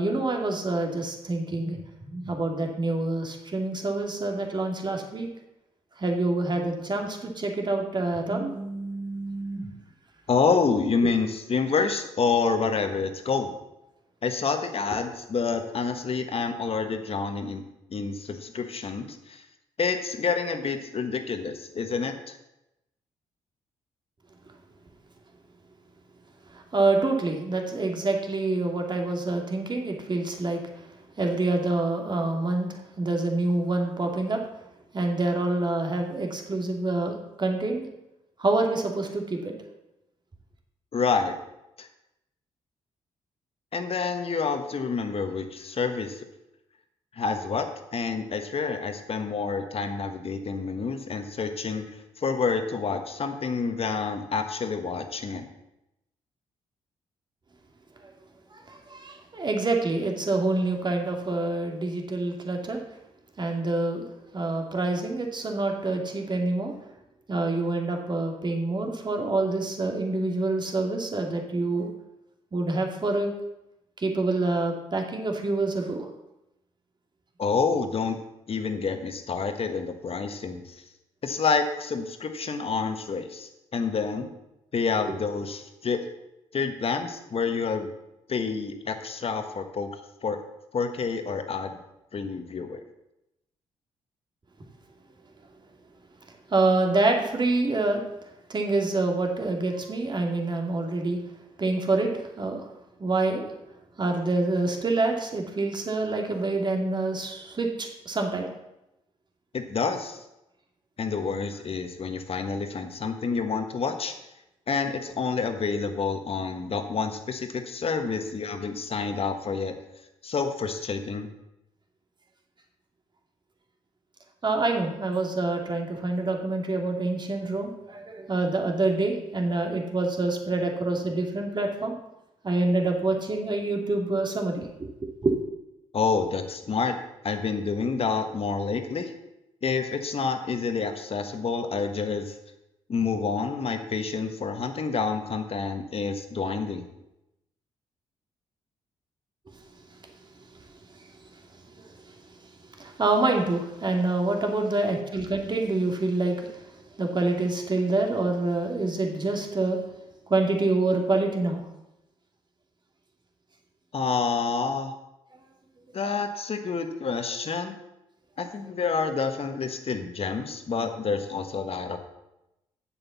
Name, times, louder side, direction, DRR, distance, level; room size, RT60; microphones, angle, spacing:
voice 1, 0.0-5.3 6.0-9.7 26.7-30.6 31.2-32.7 33.0-34.4 34.9-37.9 38.4-39.5 58.0-58.1 58.7-62.8 63.4-64.1 64.3-66.7 67.3-71.9 72.5-73.3 74.0-76.0 96.5-98.0 98.5-101.2 101.6-102.7 103.0-103.5 104.0-108.5 124.4-131.9 132.4-134.7 135.2-135.4 152.8-156.5 157.0-159.8 160.3-161.6, right 2 dB, 35° right, 3 dB, 2.4 m, -26 dB
voice 2, 10.3-13.5 14.2-17.6 17.9-19.4 19.8-22.4 40.9-41.4 41.8-41.9 43.7-46.2 47.2-51.9 52.2-55.5 77.4-78.2 78.5-80.6 81.2-84.3 84.7-86.0 86.5-87.9 88.3-90.4 90.7-91.8 92.1-92.8 109.5-110.2 111.0-114.1 114.7-119.7 120.2-121.3 135.9-137.0 137.2-139.1 139.6-142.4 142.9-146.9 163.9-164.9 165.9-167.8 168.4-172.0, left 5 dB, 50° left, 7 dB, 1.4 m, -28 dB
7.8 x 7.4 x 7.1 m, 0.90 s
supercardioid pair, 60°, 13 cm